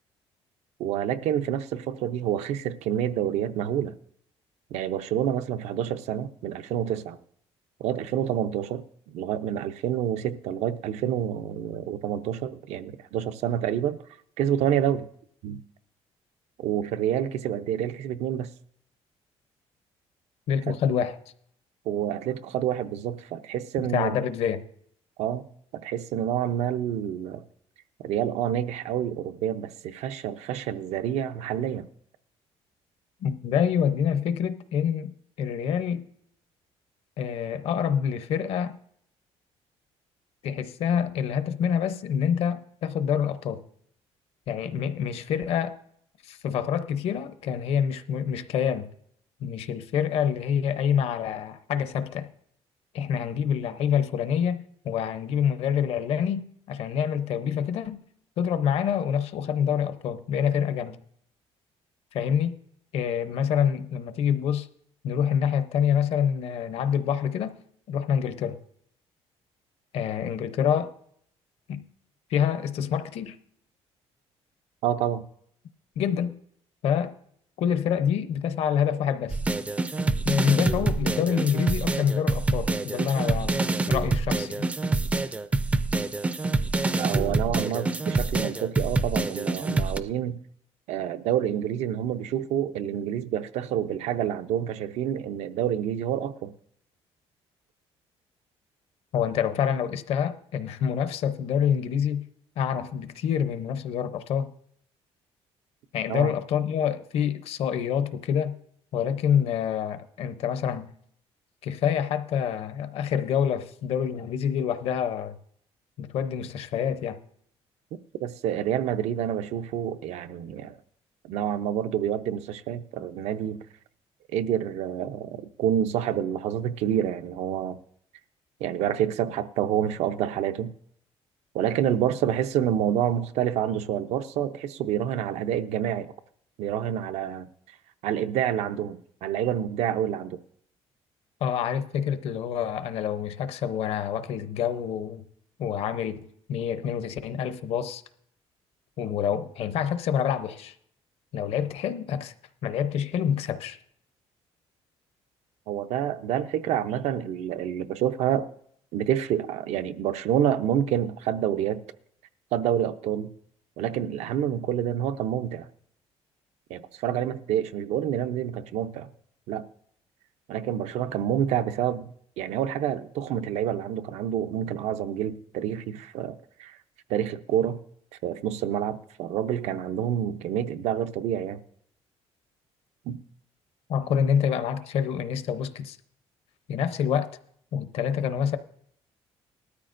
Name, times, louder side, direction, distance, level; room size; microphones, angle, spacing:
voice 1, 0.8-3.9 4.7-7.2 7.8-8.8 9.1-14.0 14.4-15.1 15.4-15.6 16.6-18.5 20.7-20.8 21.9-24.2 25.2-25.5 25.8-27.4 28.0-31.9 74.8-75.2 87.0-90.4 90.9-96.5 106.1-106.3 118.2-120.8 121.2-123.6 124.3-127.8 128.6-130.7 131.5-136.1 136.6-137.5 138.0-140.4 155.7-158.5 158.9-161.8 162.5-163.3 163.8-165.7 166.7-169.1 169.5-169.7 170.5-172.1 172.4-176.8 177.1-177.8 178.2-181.6 183.1-183.2, right 10 dB, 85° right, 0.6 m, -28 dB
voice 2, 20.5-21.2 23.9-24.6 33.2-36.1 37.2-38.8 40.4-43.6 44.5-45.8 46.2-48.9 49.4-52.3 52.9-58.0 58.4-61.0 62.1-62.5 62.9-64.7 65.0-67.6 67.9-68.6 69.9-70.9 71.7-71.8 72.3-73.4 76.0-76.4 76.8-77.2 77.6-79.4 80.2-84.7 99.1-102.2 102.6-104.5 105.9-108.6 108.9-110.9 111.6-115.4 116.0-117.2 141.4-145.2 145.6-146.2 146.5-148.0 149.0-150.7 151.3-152.3 152.6-153.8 183.9-186.0 186.7-187.4 187.7-188.6, left 8 dB, 65° left, 0.7 m, -27 dB
Robot Singing, 79.3-90.0, right 3 dB, 10° right, 0.3 m, -26 dB
19.0 x 13.0 x 2.6 m
cardioid pair, 175°, 11 cm